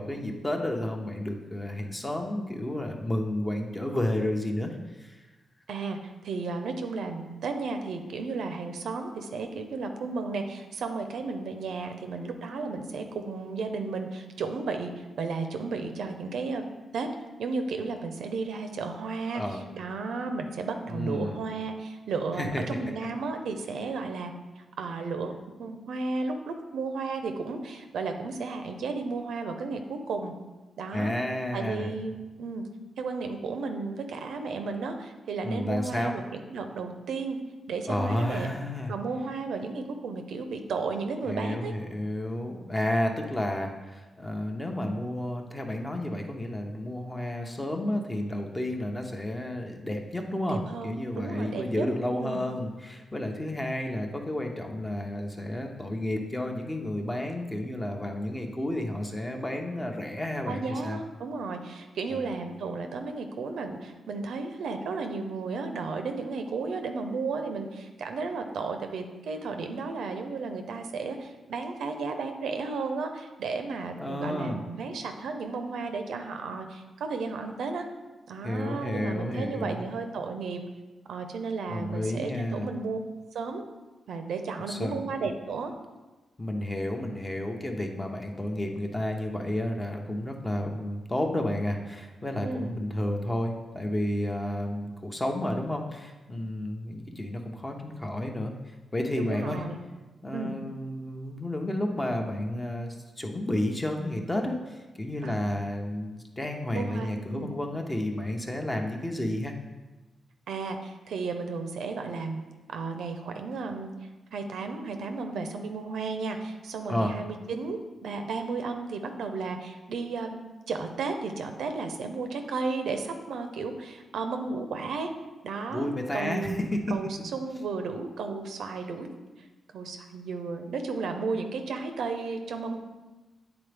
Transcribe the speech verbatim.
Cái dịp Tết đó là hông? Bạn được, ờ, hàng xóm, kiểu là, mừng bạn trở về rồi gì nữa? À, thì, ờ, nói chung là Tết nha, thì, kiểu như là, hàng xóm thì sẽ, kiểu như là, vui mừng nè, xong rồi cái mình về nhà thì mình lúc đó là mình sẽ cùng gia đình mình chuẩn bị, gọi là, chuẩn bị cho những cái, ơ, Tết, giống như, kiểu là, mình sẽ đi ra chợ hoa, Ờ. đó, mình sẽ bắt đầu lựa Ừm. hoa, lựa ở trong miền Nam á thì sẽ, gọi là, ờ, lựa, ừm, hoa lúc lúc mua hoa thì cũng, gọi là, cũng sẽ hạn chế đi mua hoa vào cái ngày cuối cùng. Đó, tại À! vì, ừm, theo quan niệm của mình với cả mẹ mình á, thì là Ừm, nên là mua hoa vào sao? những đợt đầu tiên để cho Ờ, hoa đẹp, à! còn mua hoa vào những ngày cuối cùng thì, kiểu, bị tội những cái người bán Hiểu, ấy. hiểu. À, tức là, ờ, nếu mà mua theo bạn nói như vậy có nghĩa là mua hoa sớm á thì đầu tiên là nó sẽ đẹp nhất, đúng Đẹp hông? Kiểu hơn, như đúng rồi, vậy, có đẹp giữ nhất, được lâu ừm. hơn. Với lại thứ hai là có cái quan trọng là sẽ tội nghiệp cho những cái người bán, kiểu như là, vào những ngày cuối thì họ sẽ bán, a, rẻ hả Phá bạn hay giá, sao? đúng rồi, kiểu như là, Ừm. thường là tới mấy ngày cuối mà mình thấy á là rất là nhiều người á, đợi đến những ngày cuối á để mà mua á thì mình cảm thấy rất là tội. Tại vì cái thời điểm đó là, giống như là, người ta sẽ bán phá giá, bán rẻ hơn á, để mà, ừm, gọi là, Ờ. bán sạch hết những bông hoa để cho họ có thời gian họ ăn Tết á. Hiểu, Đó, nên là hiểu, mình thấy như vậy thì hiểu. hơi tội nghiệp, ờ, cho nên là Đồng mình ý sẽ tranh thủ nha. mình mua sớm và để chọn được những bông hoa đẹp nữa. Mình hiểu, mình hiểu, cái việc mà bạn tội nghiệp người ta như vậy á là cũng rất là, ừm, tốt đó bạn à, với lại cũng Ừm. bình thường thôi, tại vì, ờ, cuộc sống mà, đúng hông? Ừm, những cái chuyện đó cũng khó tránh khỏi nữa. Vậy thì Đúng bạn ơi, rồi, ờ, ừm. những cái lúc mà bạn, ờ, x chuẩn bị cho cái ngày Tết á, kiểu như À. là, trang Mua hoàng lại hoa, nhà cửa, vân ừm. vân á, thì bạn sẽ làm những cái gì ha? À, thì, ờ, mình thường sẽ, gọi là, ờ, ngày khoảng, ờm, hai tám hai tám âm về xong đi mua hoa nha, xong rồi ngày Ờ. hai mươi chín, ba ba mươi âm thì bắt đầu là đi, ơ, chợ Tết, thì chợ Tết là sẽ mua trái cây để sắp, ơ, kiểu, ờ, mâm ngũ quả ấy. Đó, Vui vậy ta? cầu cầu xuân vừa đủ, cầu xoài đủ cầu xoài dừa, nói chung là mua những cái trái cây trong mâm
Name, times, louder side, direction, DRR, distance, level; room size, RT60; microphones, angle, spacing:
voice 1, 0.0-5.2 19.3-19.6 20.9-21.4 22.4-22.8 30.9-31.9 35.4-36.2 37.9-38.9 41.2-61.0 62.1-62.4 74.0-74.8 78.4-79.9 81.7-82.7 84.7-85.0 86.4-99.6 100.2-109.5 116.9-117.1 125.7-126.8, left 1 dB, 15° left, 3 dB, 0.7 m, -31 dB
voice 2, 5.7-16.7 16.9-17.1 17.4-19.4 19.7-25.3 25.6-30.3 30.8-31.1 31.5-32.7 33.0-37.4 37.7-38.5 38.9-41.7 50.5-51.9 52.2-52.4 60.5-77.8 78.3-80.6 81.1-83.0 83.3-83.6 84.1-85.7 92.4-92.7 99.2-99.8 100.3-100.5 105.2-105.4 106.7-107.5 110.5-112.4 112.7-113.9 114.3-120.4 120.7-125.1 125.4-126.6 126.9-129.1 129.7-132.8, right 4 dB, 90° right, 6 dB, 0.6 m, -33 dB
8.9 x 3.9 x 3.4 m, 1.2 s
cardioid pair, 110°, 0 cm